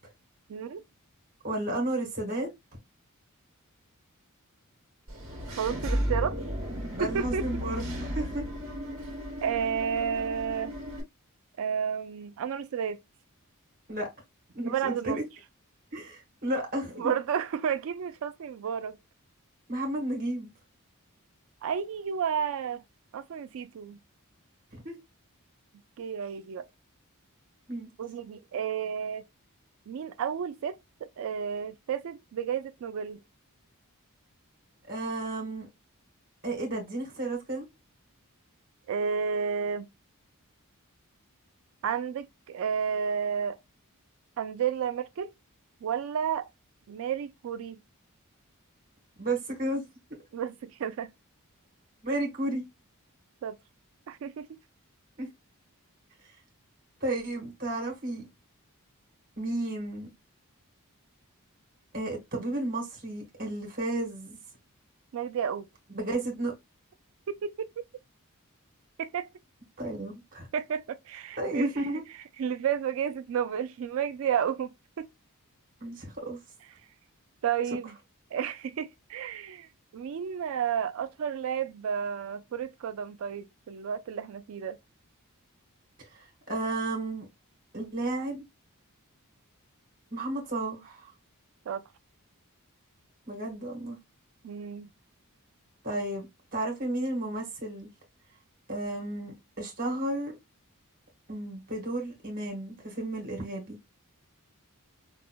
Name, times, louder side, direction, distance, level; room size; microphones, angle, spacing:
voice 1, 0.5-0.8 5.6-6.4 7.0-7.6 9.4-10.7 11.6-13.0 14.6-15.2 17.0-19.0 21.6-22.8 23.1-24.0 26.0-26.7 28.0-29.2 29.9-33.2 38.9-39.9 41.8-43.6 44.4-45.3 45.8-46.5 46.9-47.8 50.3-51.1 53.4-53.6 54.1-54.6 65.1-65.7 67.3-67.8 69.0-69.3 70.5-71.7 72.1-74.7 75.0-75.1 77.4-78.0 78.3-84.8 91.7-91.8 94.4-94.9, right 7 dB, 65° right, 0.3 m, -32 dB
voice 2, 1.4-2.5 7.0-8.5 13.9-14.1 14.5-15.2 15.9-17.1 19.7-20.5 24.7-24.9 27.7-27.9 34.9-35.7 36.4-37.7 49.2-49.9 52.0-52.6 55.2-55.3 57.0-58.2 59.4-60.1 61.9-64.4 65.9-66.5 69.8-70.5 71.4-72.0 75.8-76.4 86.1-87.2 87.7-88.4 90.1-91.0 93.3-94.0 95.8-96.3 96.5-97.9 98.7-100.4 101.3-103.8, right 1 dB, 40° right, 1.4 m, -32 dB
Engine / Mechanisms, 5.1-11.0, equal, 80° right, 1.5 m, -34 dB
5.3 x 2.0 x 2.2 m
head